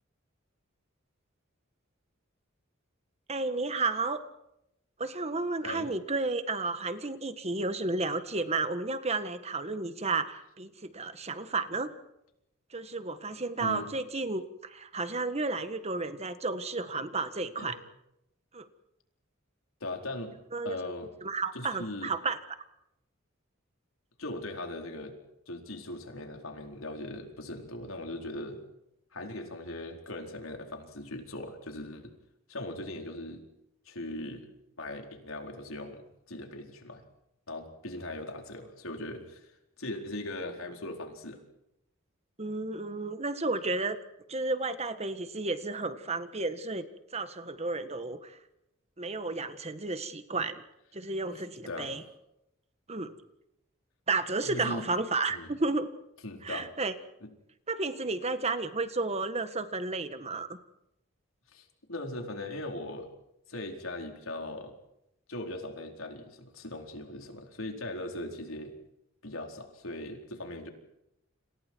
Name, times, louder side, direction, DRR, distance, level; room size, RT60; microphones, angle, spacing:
voice 1, 3.3-4.2 5.0-11.9 12.7-17.8 18.5-18.7 20.5-20.8 21.2-22.4 42.4-44.0 44.3-46.8 47.1-48.4 49.0-50.6 50.9-52.0 52.9-53.2 54.1-55.9 56.4-56.9 57.7-60.6, right 3 dB, 30° right, 10 dB, 1.7 m, -32 dB
voice 2, 19.8-20.4 20.6-21.1 21.5-22.1 24.2-25.1 25.5-28.6 29.1-32.1 32.5-33.4 33.9-34.5 34.8-37.0 37.5-39.5 39.8-41.4 51.7-52.0 54.4-54.8 55.3-55.5 56.2-56.7 57.2-57.3 61.5-63.1 63.5-64.7 65.3-68.7 69.2-70.7, left 1 dB, 85° left, 3 dB, 4.3 m, -39 dB
30.0 x 27.0 x 4.7 m, 0.83 s
head